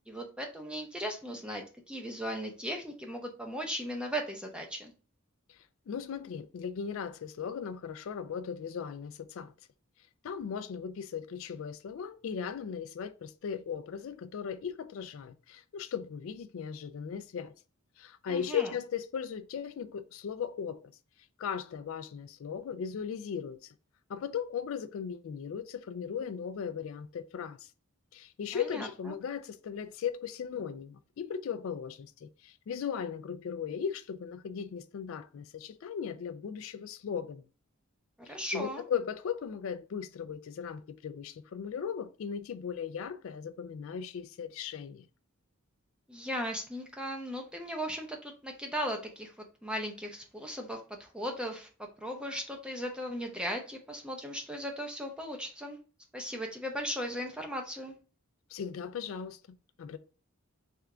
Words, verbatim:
И вот поэтому мне интересно узнать, какие визуальные техники могут помочь именно в этой задаче. Ну смотри, для генерации слоганов хорошо работают визуальные ассоциации. Там можно выписывать ключевые слова и рядом нарисовать простые образы, которые их отражают, ну, чтобы увидеть неожиданные связи. А еще Угу. часто используют технику слово-образ. Каждое важное слово визуализируется, а потом образы комбинируются, формируя новые варианты фраз. Еще также Понятно. помогает составлять сетку синонимов и противоположностей, визуально группируя их, чтобы находить нестандартные сочетания для будущего слогана. И Хорошо. вот такой подход помогает быстро выйти за рамки привычных формулировок и найти более яркое, запоминающееся решение. Ясненько. Ну, ты мне, в общем-то, тут накидала таких вот маленьких способов, подходов. Попробую что-то из этого внедрять и посмотрим, что из этого всего получится. Спасибо тебе большое за информацию. Всегда, пожалуйста, обращайтесь.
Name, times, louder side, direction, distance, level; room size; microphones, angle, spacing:
voice 1, 0.1-4.9 18.3-18.7 28.5-29.2 38.3-38.8 46.1-49.3 49.6-55.8 56.1-57.9, equal, 5° right, 0.7 m, -37 dB
voice 2, 5.9-9.5 10.2-17.5 18.0-20.8 21.4-23.7 24.1-27.7 28.1-37.4 38.3-45.1 58.5-60.0, left 7 dB, 65° left, 0.3 m, -37 dB
3.5 x 3.4 x 3.6 m
head